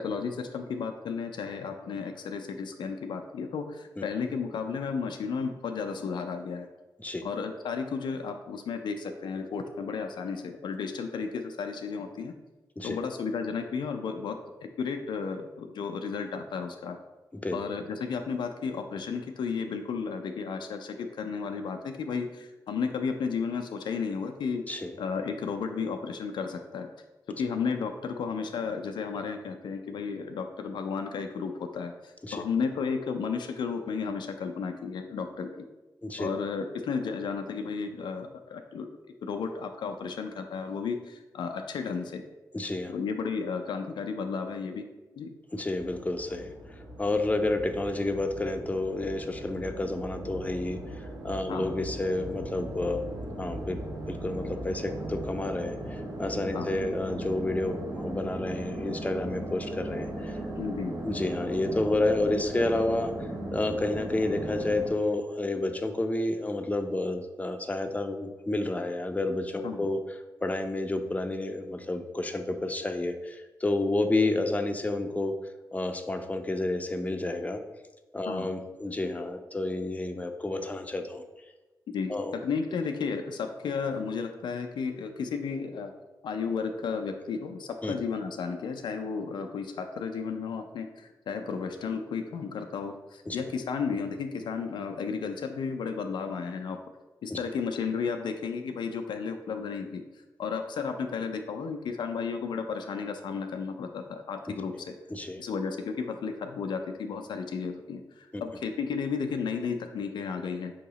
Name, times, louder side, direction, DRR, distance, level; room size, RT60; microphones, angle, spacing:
voice 1, 0.0-6.7 7.2-12.3 12.8-17.0 17.5-24.6 25.0-26.9 27.4-35.6 36.2-38.9 39.2-42.2 42.9-44.8 45.2-45.3 51.5-51.7 56.5-56.7 60.6-60.9 69.6-69.9 78.3-78.5 81.9-82.1 82.4-85.9 86.2-96.8 97.2-100.0 100.4-104.9 105.4-110.7, left 5 dB, 75° left, 5 dB, 0.4 m, -33 dB
voice 2, 36.0-36.3 42.5-42.9 45.5-53.0 53.4-53.8 54.1-60.4 61.0-70.0 70.4-75.3 75.7-77.6 78.1-81.2 82.1-82.3 87.8-87.9 93.3-93.4 97.3-97.4 105.1-105.4 108.3-108.4, left 2 dB, 20° left, 6 dB, 0.6 m, -30 dB
sound 1, 45.7-64.9, right 1 dB, 60° right, 1.0 m, -38 dB
4.6 x 2.8 x 4.0 m, 1.1 s
supercardioid pair, 40°, 8 cm